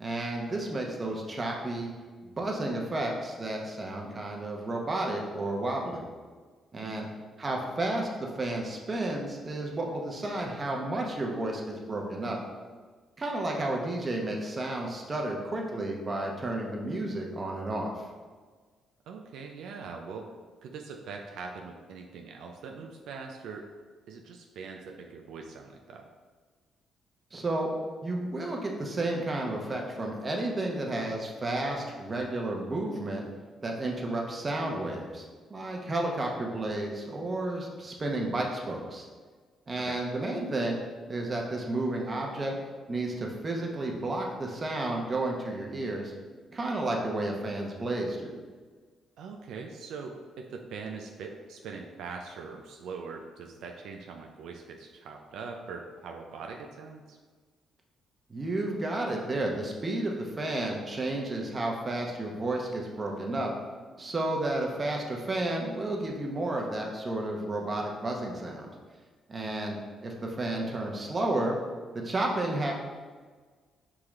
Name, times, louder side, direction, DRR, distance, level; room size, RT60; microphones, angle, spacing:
voice 1, 0.0-1.9 2.4-6.1 6.7-7.1 7.4-12.4 13.2-18.0 27.3-27.7 28.0-33.3 33.6-35.2 35.5-39.1 39.7-40.8 41.1-42.6 42.9-46.1 46.5-48.4 58.3-63.5 64.0-68.7 69.3-71.6 71.9-72.8, right 2 dB, 30° right, 0 dB, 0.8 m, -32 dB
voice 2, 6.8-7.1 19.1-20.3 20.6-23.7 24.1-26.0 39.8-40.0 49.2-57.2 69.4-69.7, right 5 dB, 80° right, 2 dB, 0.4 m, -42 dB
4.7 x 3.6 x 3.1 m, 1.5 s
cardioid pair, 90°, 0 cm